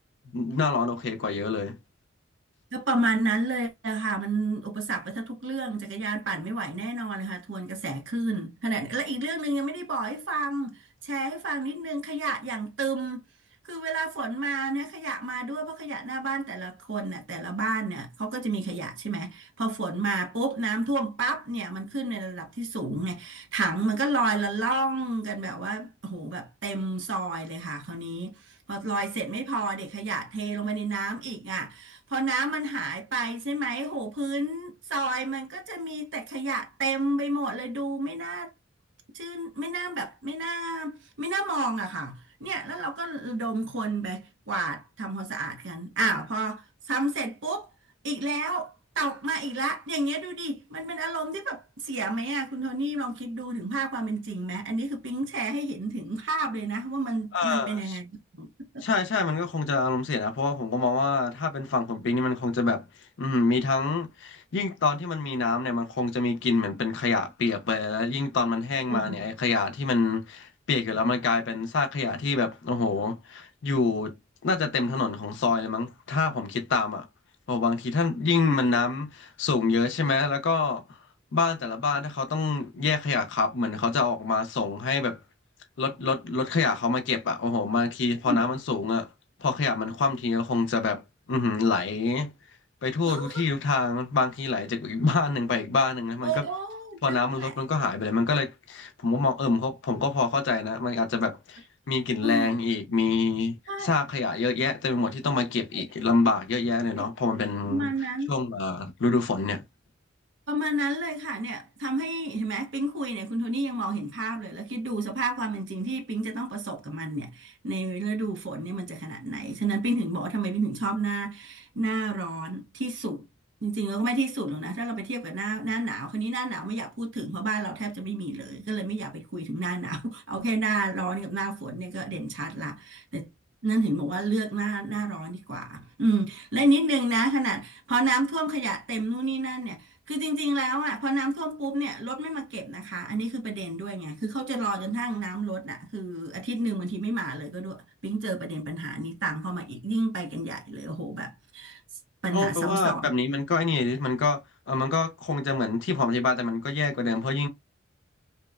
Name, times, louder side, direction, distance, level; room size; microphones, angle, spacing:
voice 1, 0.3-1.8 57.3-57.8 58.8-62.9 63.2-74.2 74.4-77.1 77.5-80.8 81.3-85.2 85.8-89.1 89.4-91.0 91.3-92.3 92.8-96.4 97.0-101.6 101.9-107.9 108.3-109.6 152.3-154.4 154.7-157.5, left 4 dB, 65° left, 0.5 m, -26 dB
voice 2, 2.7-13.2 13.6-38.5 39.1-47.7 48.0-58.0 58.4-58.5 58.7-58.9 68.9-69.2 78.3-78.6 88.3-88.5 93.1-93.4 96.2-97.5 102.2-102.6 103.7-103.9 105.7-105.8 106.9-107.1 107.7-108.3 110.5-123.2 123.6-133.3 133.6-151.8 152.2-153.0, right 2 dB, 70° right, 0.7 m, -30 dB
2.8 x 2.0 x 2.3 m
head